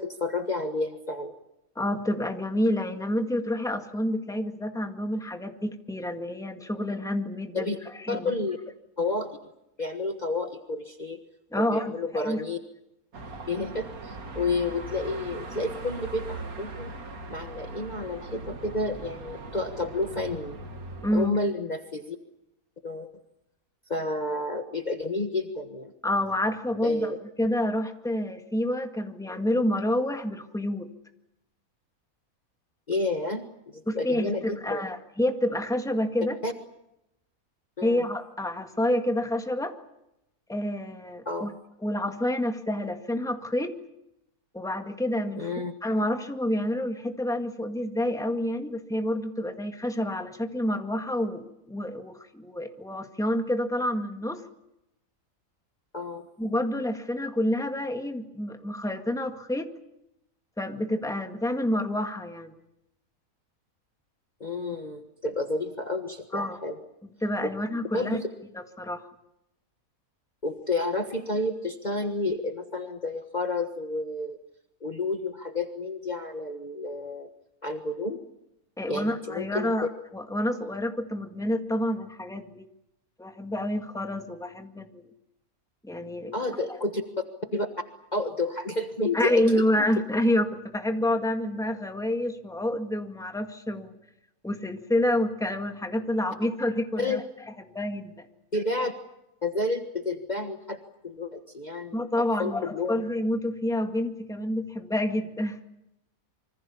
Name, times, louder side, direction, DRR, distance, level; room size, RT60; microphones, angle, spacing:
voice 1, 0.0-1.4 7.5-7.8 8.1-8.6 9.0-9.4 9.8-11.2 11.5-12.6 13.5-16.9 17.3-20.6 21.1-22.2 22.8-23.1 23.9-25.9 26.8-27.2 32.9-33.4 33.7-34.8 36.4-36.5 37.8-38.0 41.2-41.5 45.4-45.7 55.9-56.2 64.4-66.8 67.9-68.3 70.4-74.4 74.8-77.3 77.6-78.2 78.9-79.9 86.3-87.0 87.5-87.7 88.1-89.6 97.0-97.2 98.5-98.9 99.4-100.8 101.0-103.0, left 2 dB, 30° left, 5 dB, 1.5 m, -30 dB
voice 2, 1.7-7.8 8.1-8.3 11.5-12.4 21.0-21.3 26.0-27.1 27.4-30.9 33.9-36.4 37.8-39.7 40.5-41.5 41.8-43.7 44.5-45.5 45.8-54.4 56.4-59.7 60.6-62.5 66.3-66.6 67.2-68.2 68.5-69.0 78.8-82.7 83.2-85.1 85.8-86.3 89.1-93.9 94.4-97.2 97.7-98.2 101.9-105.6, left 1 dB, ahead, 5 dB, 1.9 m, -28 dB
Car passing by / Traffic noise roadway noise / Engine, 13.1-21.3, right 3 dB, 85° right, 2.4 m, -40 dB
27.0 x 25.0 x 7.2 m, 0.86 s
omnidirectional pair, 1.5 m